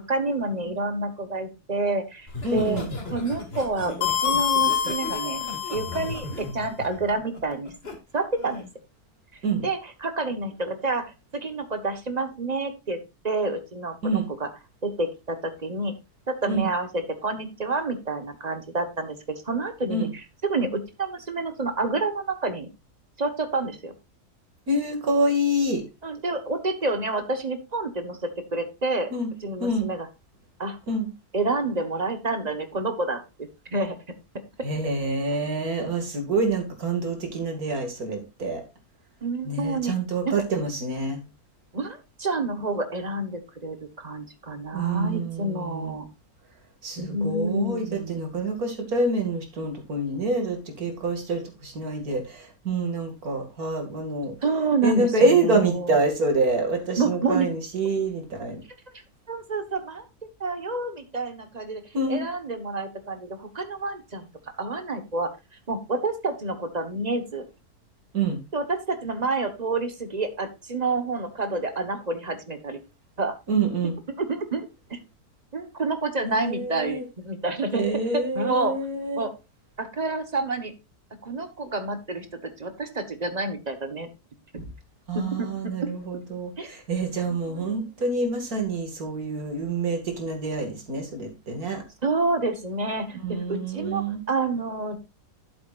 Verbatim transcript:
他にもねいろんな子がいて、でこの子はうちの娘がね床にぺちゃんってあぐらみたいに座ってたんですよ。うん、で係の人が「じゃあ次の子出しますね」って言って、うちのこの子が出てきた時に、ちょっと目合わせて「こんにちは」みたいな感じだったんですけど、その後に、ね、うん、すぐにうちの娘のそのあぐらの中に座っちゃったんですよ。えー、かわいい。でお手手をね私にポンって乗せてくれて、うん、うちの娘が「うん、あ、うん、選んでもらえたんだねこの子だ」って言って。へえー、すごいなんか感動的な出会い、それって。ね、ちゃんと分かってますね。ワンちゃんの方が選んでくれる感じかな、いつも。すごい。だってなかなか初対面の人のところにね、だって警戒したりとかしないで、もうなんか、はあの、そうなんですよ。え、なんか映画みたい、それ。私の飼い主みたいな。そうそうそう、待ってたよみたいな感じで選んでもらえた感じで、他のワンちゃんとか会わない子は、もう私たちのことは見えず。うん、で私たちの前を通り過ぎ、あっちの方の角で穴掘り始めたりとか、うんうん、この子じゃないみたいみたいな、えー、もう、もうあからさまにこの子が待ってる人たち私たちじゃないみたいだねって。ああ、なるほど。えー、じゃあもう本当にまさにそういう運命的な出会いですね、それってね。そうですね。でうちもあの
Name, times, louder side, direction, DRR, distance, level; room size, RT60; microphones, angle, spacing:
voice 1, 0.0-2.8 3.1-5.4 5.7-7.7 8.1-8.7 9.6-11.1 11.4-13.0 13.2-14.5 14.8-15.9 16.3-20.1 20.4-22.7 23.2-23.9 26.0-29.1 29.4-30.1 30.6-30.8 31.3-34.0 39.2-39.9 40.2-40.4 41.7-46.1 47.0-48.2 54.4-56.0 57.0-57.5 59.3-60.0 60.4-61.8 62.1-64.3 64.6-65.3 65.7-67.4 68.5-72.8 73.2-73.4 74.2-75.0 75.5-77.8 78.3-78.8 79.2-79.3 79.8-80.7 81.2-84.1 85.1-85.5 86.6-86.8 87.5-87.7 92.0-95.0, right 3 dB, 25° right, 9 dB, 1.3 m, -28 dB
Laughter, 2.3-7.9 8.4-8.7, left 3 dB, 40° left, 2.4 m, -37 dB
voice 2, 2.4-2.9 9.4-9.7 14.0-14.3 16.5-16.7 19.9-20.1 24.7-25.8 29.1-29.3 29.6-29.9 30.9-31.1 34.6-38.6 39.4-41.2 44.7-46.0 46.8-54.4 54.8-58.6 61.9-62.2 68.1-68.4 73.5-74.0 76.2-77.0 77.7-79.2 84.6-84.7 85.1-91.8 93.2-94.2, right 2 dB, 65° right, 5 dB, 2.7 m, -26 dB
sound 1, 4.0-6.4, left 8 dB, 70° left, 1.5 m, -26 dB
12.0 x 7.8 x 2.5 m, 0.26 s
omnidirectional pair, 1.7 m